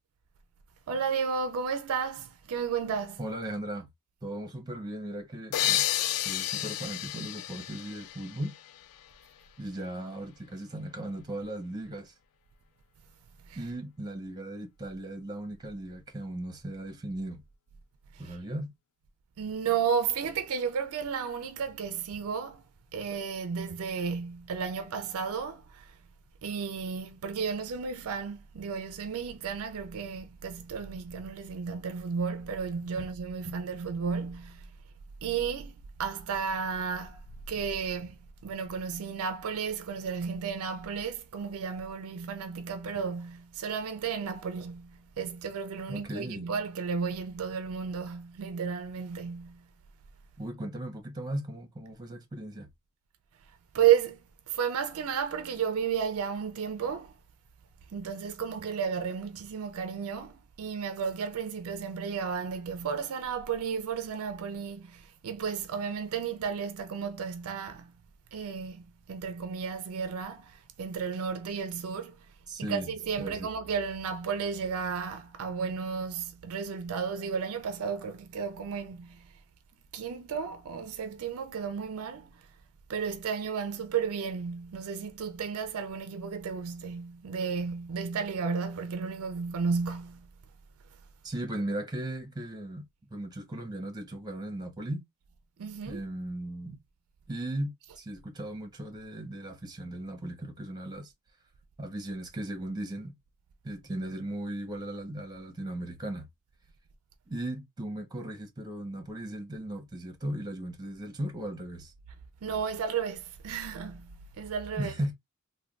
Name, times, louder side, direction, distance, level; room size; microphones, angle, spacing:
voice 1, 0.9-3.2 13.5-13.6 18.1-18.4 19.4-22.6 22.9-26.0 26.4-34.7 35.2-49.6 53.7-54.2 54.5-57.1 57.9-67.9 68.3-72.3 72.6-79.3 79.9-82.5 82.9-90.3 95.6-96.0 112.4-114.9, right 6 dB, 70° right, 0.4 m, -33 dB
voice 2, 3.2-3.9 4.2-5.8 6.2-8.6 9.6-12.1 13.5-17.4 18.2-18.7 33.0-33.1 45.9-46.4 50.4-52.7 72.5-72.9 73.2-73.5 91.2-92.8 93.1-95.1 95.8-96.8 97.3-101.1 101.8-103.1 103.6-106.3 107.3-111.9 114.7-115.1, right 1 dB, 20° right, 0.9 m, -37 dB
sound 1, 5.5-9.1, left 12 dB, 70° left, 0.3 m, -31 dB
3.3 x 2.2 x 2.4 m
head